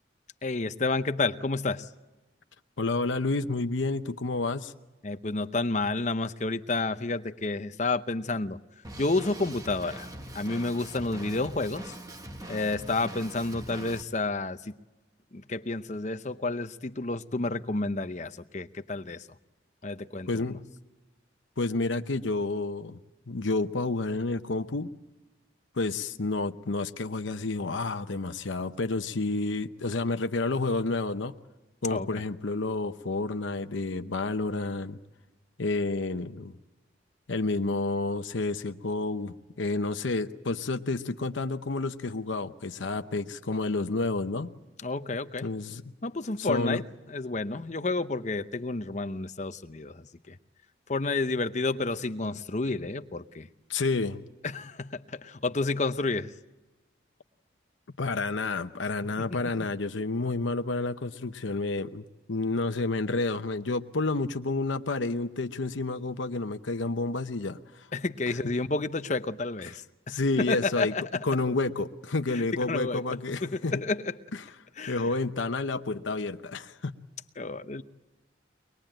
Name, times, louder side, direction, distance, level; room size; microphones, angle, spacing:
voice 1, 0.4-1.9 5.0-8.6 9.0-11.9 12.5-14.7 15.3-19.3 19.8-20.5 31.9-32.1 44.8-45.5 46.0-46.8 47.1-50.4 50.9-53.5 54.4-56.3 59.6-59.7 67.9-71.0 72.3-73.0 73.4-74.1 74.8-75.1 77.4-77.8, left 3 dB, 35° left, 0.8 m, -30 dB
voice 2, 2.8-4.7 20.3-20.6 21.6-23.0 23.3-24.9 25.7-31.3 31.8-35.0 35.6-36.6 37.3-44.5 45.4-45.8 46.4-46.8 53.7-54.3 58.0-67.9 68.3-68.4 70.1-70.9 71.2-73.8 74.3-74.4 74.9-77.0, left 3 dB, 80° left, 0.8 m, -30 dB
Drum kit, 8.8-14.0, right 1 dB, 20° right, 1.2 m, -42 dB
24.0 x 21.0 x 9.0 m
head